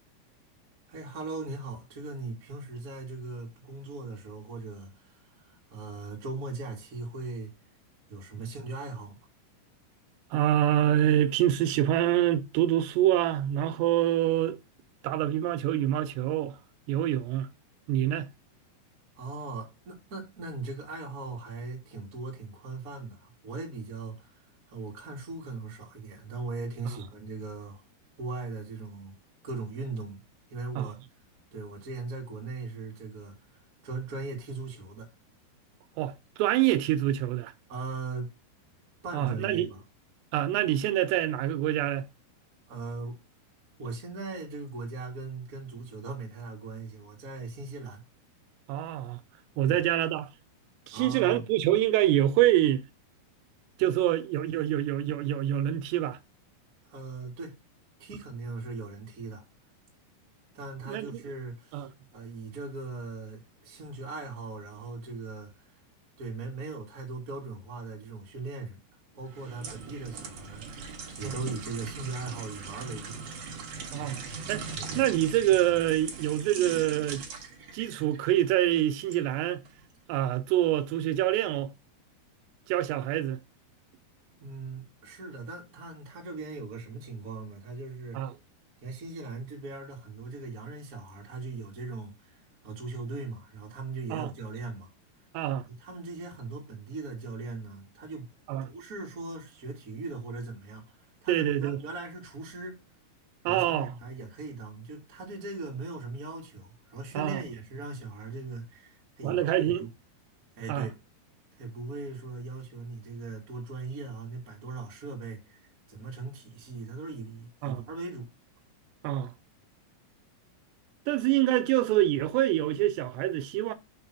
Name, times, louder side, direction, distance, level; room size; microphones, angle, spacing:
voice 1, 0.9-7.5 8.1-9.2 19.2-24.3 24.7-27.8 28.2-29.2 29.4-30.2 30.5-30.9 31.5-33.4 33.8-35.1 37.7-38.3 39.0-39.8 42.7-43.2 43.8-48.0 49.7-49.8 50.9-51.4 56.9-57.6 58.0-59.4 60.5-65.5 66.2-68.8 69.1-73.1 74.7-74.9 84.4-88.3 88.8-94.9 95.8-98.3 98.6-100.8 101.2-102.8 103.4-109.9 110.6-110.9 111.5-118.3, right 3 dB, 35° right, 1.6 m, -39 dB
voice 2, 10.3-14.6 15.0-16.6 16.9-17.5 17.9-18.3 30.8-30.9 36.0-37.5 39.1-39.7 40.3-42.1 48.7-49.2 49.6-50.3 50.9-52.9 53.8-56.2 60.9-61.2 61.7-61.9 71.2-71.3 73.9-74.7 75.0-77.3 77.7-79.6 80.1-81.7 82.7-83.4 88.1-88.3 94.1-94.3 95.3-95.7 98.5-98.7 101.3-101.8 103.5-103.9 107.1-107.4 109.2-109.9 110.7-110.9 117.6-117.8 119.0-119.3 121.1-123.7, right 13 dB, 85° right, 2.7 m, -26 dB
sound 1, 69.2-79.2 79.6-79.8, right 5 dB, 65° right, 1.7 m, -41 dB
6.1 x 3.3 x 5.9 m
omnidirectional pair, 4.8 m